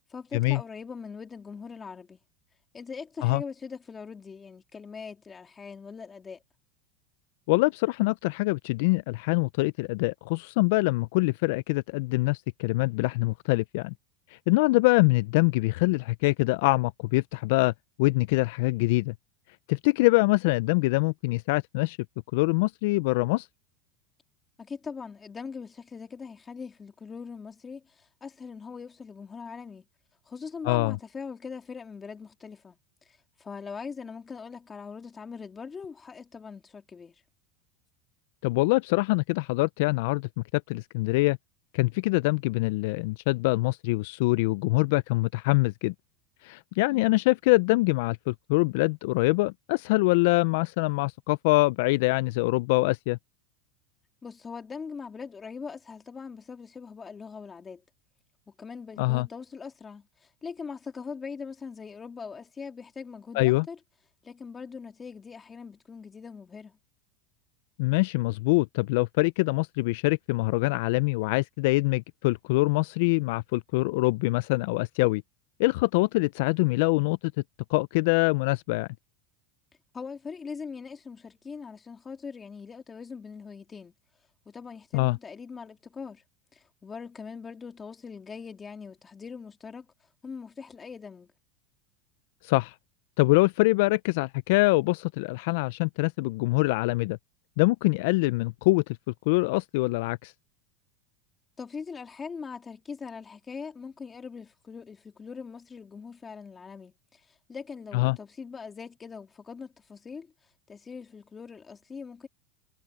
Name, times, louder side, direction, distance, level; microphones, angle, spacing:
voice 1, 0.1-2.2 2.7-6.4 24.6-29.9 30.3-32.8 33.0-37.2 46.9-47.2 54.2-57.8 58.6-63.8 64.2-66.8 79.9-83.9 84.5-86.2 86.5-89.9 90.2-91.3 101.6-110.3 110.7-112.3, left 5 dB, 20° left, 2.6 m, -41 dB
voice 2, 7.5-13.9 14.3-17.7 18.0-19.1 19.7-22.0 22.3-23.5 30.6-31.0 38.4-41.4 41.7-45.9 46.4-53.2 59.0-59.3 63.3-63.7 67.8-75.2 75.6-77.2 77.7-78.9 84.9-85.2 92.4-92.7 93.2-97.2 97.6-99.0 99.3-100.3 107.9-108.2, left 23 dB, 70° left, 0.3 m, -24 dB
supercardioid pair, 125°, 0 cm